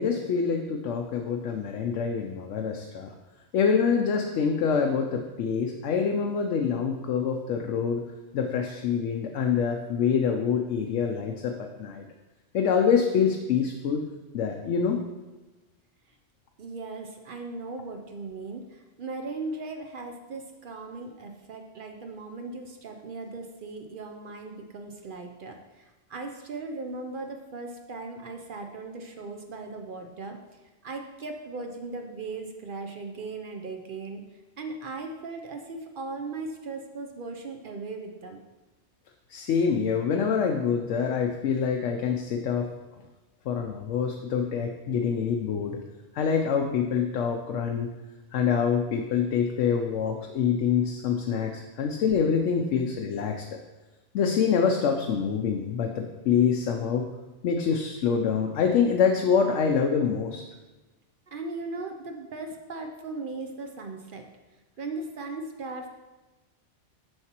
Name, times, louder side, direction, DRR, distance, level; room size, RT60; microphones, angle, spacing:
voice 1, 0.0-3.1 3.5-8.0 8.3-12.0 12.5-14.0 14.3-15.0 39.3-42.7 43.5-45.8 46.1-47.9 48.3-53.5 54.1-57.0 57.4-60.4, left 6 dB, 80° left, 3 dB, 0.9 m, -25 dB
voice 2, 16.6-30.4 30.8-34.2 34.6-38.4 61.3-64.3 64.8-65.9, right 3 dB, 55° right, 4 dB, 0.7 m, -38 dB
7.8 x 5.7 x 2.9 m, 1.1 s
omnidirectional pair, 1.2 m